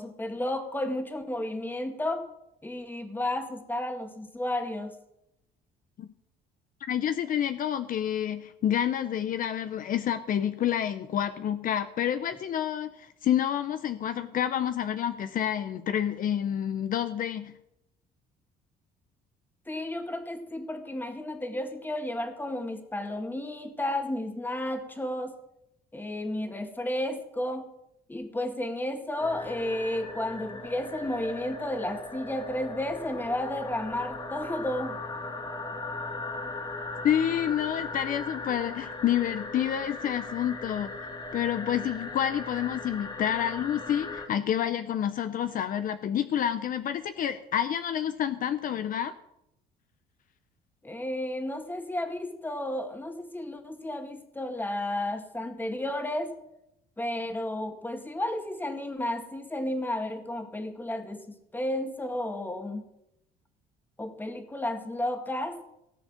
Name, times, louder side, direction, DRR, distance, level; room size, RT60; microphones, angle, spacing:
voice 1, 0.0-2.3 2.6-4.9 19.7-25.3 25.9-27.7 28.1-35.0 50.8-56.3 57.0-62.8 64.0-65.6, left 1 dB, 10° left, 6 dB, 2.0 m, -32 dB
voice 2, 6.9-17.5 37.0-40.9 41.3-49.1, left 10 dB, 55° left, 11 dB, 0.8 m, -28 dB
sound 1, 29.2-44.3, left 2 dB, 30° left, 2.7 m, -38 dB
17.0 x 7.2 x 7.2 m, 0.83 s
cardioid pair, 110°, 17 cm